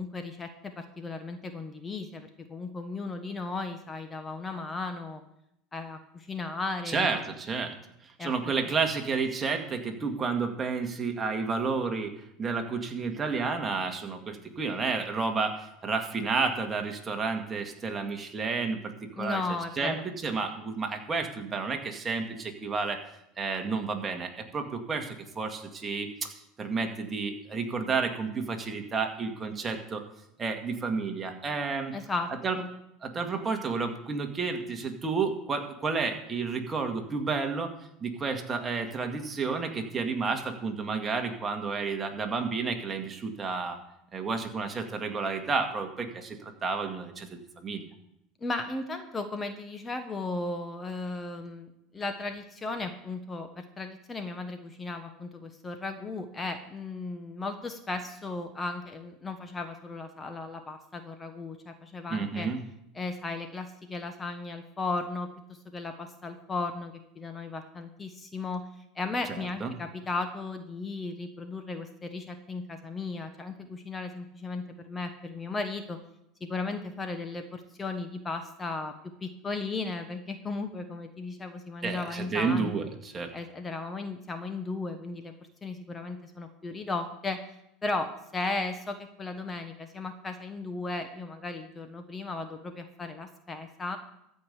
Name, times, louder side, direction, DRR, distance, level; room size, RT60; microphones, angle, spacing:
voice 1, 0.0-5.2 5.7-7.3 8.2-8.8 19.2-20.0 31.9-32.3 32.6-32.7 48.4-62.5 62.9-68.6 68.9-76.0 76.4-78.9 79.2-82.7 83.3-85.3 85.6-87.4 87.8-94.0, left 3 dB, 20° left, 7 dB, 1.3 m, -36 dB
voice 2, 6.9-7.8 8.0-19.4 19.8-23.0 23.4-26.3 26.6-30.0 30.4-31.9 32.4-32.6 33.0-37.7 38.0-43.8 44.1-47.8 62.1-62.6 69.3-69.7 81.8-83.3, right 4 dB, 25° right, 4 dB, 2.0 m, -31 dB
14.0 x 5.4 x 8.1 m, 0.79 s
supercardioid pair, 100°, 0 cm